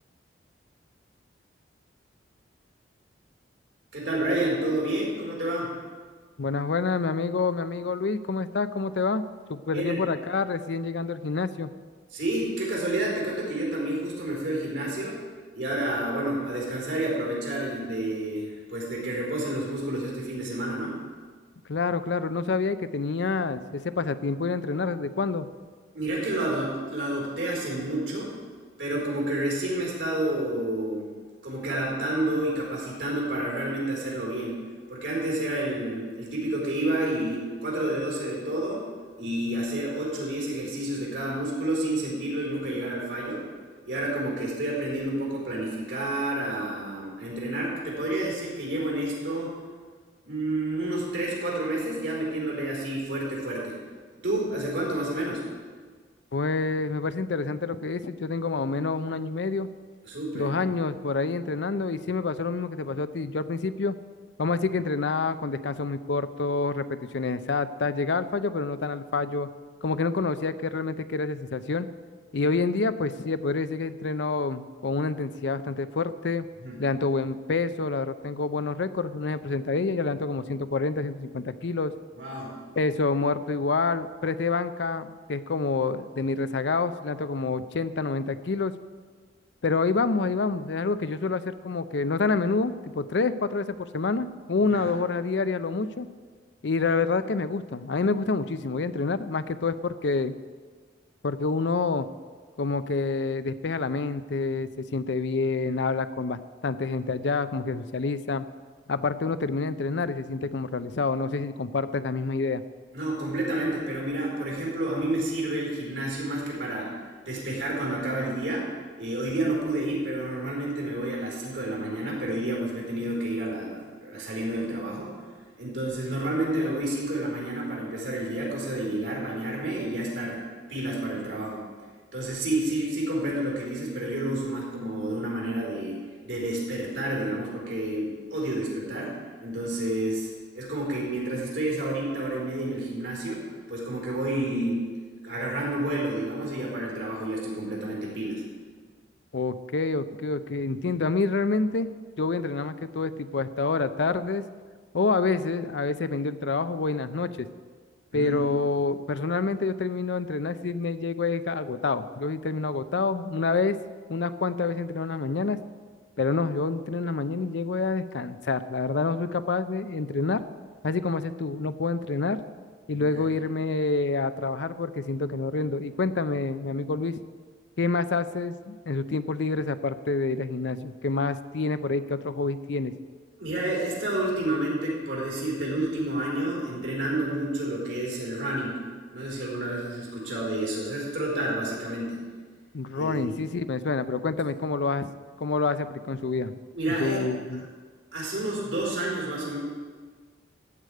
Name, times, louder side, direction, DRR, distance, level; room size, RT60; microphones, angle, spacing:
voice 1, 3.9-5.8 9.7-10.1 12.1-15.2 15.5-20.9 25.9-28.3 28.8-31.1 31.4-34.6 34.9-38.9 39.2-43.4 43.8-49.5 50.2-53.8 54.1-55.4 60.0-60.5 76.6-76.8 82.2-82.5 94.6-94.9 112.9-116.9 117.2-118.7 119.0-125.1 125.6-130.4 130.7-131.7 132.1-136.0 136.2-139.1 139.4-140.3 140.5-144.8 145.2-148.4 158.1-158.5 173.0-173.2 183.4-188.8 189.1-192.2 192.9-193.4 196.7-197.2 198.1-199.6, right 1 dB, 75° right, -3 dB, 4.6 m, -29 dB
voice 2, 6.4-9.2 9.5-11.7 21.7-25.5 56.3-59.7 60.3-64.0 64.4-69.5 69.8-71.9 72.3-76.5 76.8-81.9 82.8-88.7 89.6-96.1 96.6-100.3 101.2-102.1 102.6-108.5 108.9-112.6 149.3-151.9 152.2-154.4 154.9-157.5 158.1-163.8 164.1-165.6 166.2-170.4 170.8-172.4 172.9-177.2 177.8-182.9 192.7-195.1 195.4-196.5 197.0-197.6, left 4 dB, 70° left, 13 dB, 0.5 m, -27 dB
14.0 x 5.0 x 9.3 m, 1.5 s
head